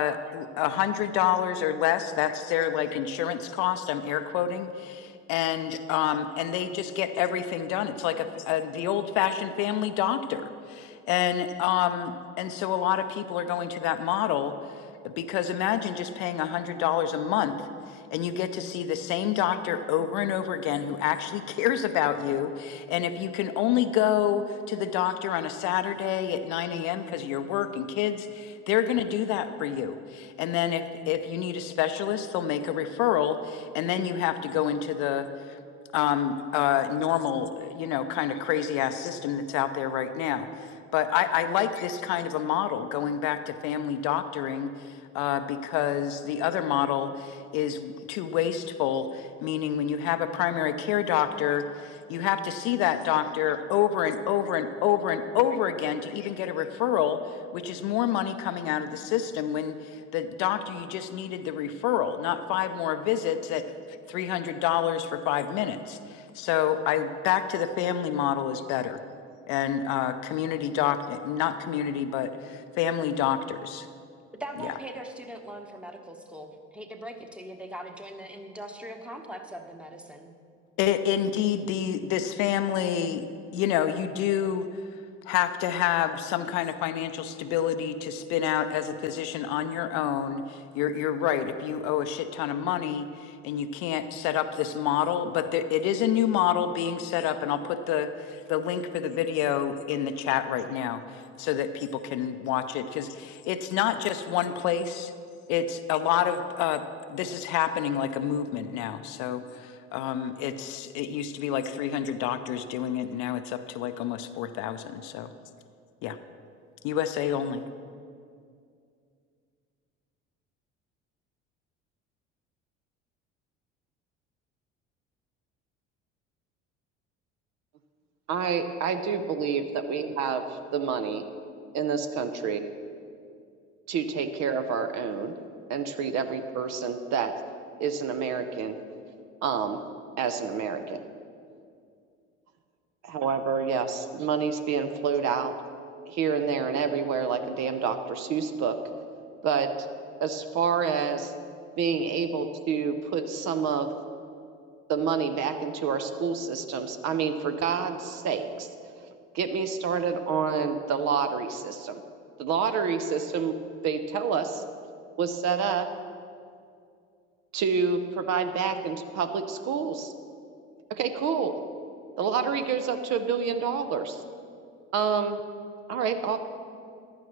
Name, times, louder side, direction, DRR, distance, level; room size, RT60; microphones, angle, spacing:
voice 1, 0.0-35.6 35.9-40.5 40.9-63.7 64.1-69.0 69.5-73.9 80.8-83.3 83.5-84.7 85.3-101.0 101.4-105.1 105.5-115.3 116.0-116.2 116.8-117.6, left 10 dB, 60° left, 10 dB, 0.6 m, -28 dB
voice 2, 74.3-80.3, right 1 dB, 5° right, 4 dB, 1.2 m, -41 dB
voice 3, 128.3-131.2 131.7-132.6 133.9-135.3 135.7-137.3 137.8-138.8 139.4-139.8 140.2-141.0 143.0-145.5 146.1-148.8 149.4-149.9 150.2-151.3 151.8-153.9 154.9-158.7 159.3-162.0 162.4-163.6 163.8-164.6 165.2-165.9 167.5-170.1 170.9-171.5 172.2-174.1 174.9-175.4 175.9-176.4, right 6 dB, 50° right, 9 dB, 0.8 m, -28 dB
14.5 x 11.5 x 3.1 m, 2.3 s
hypercardioid pair, 60°, 34 cm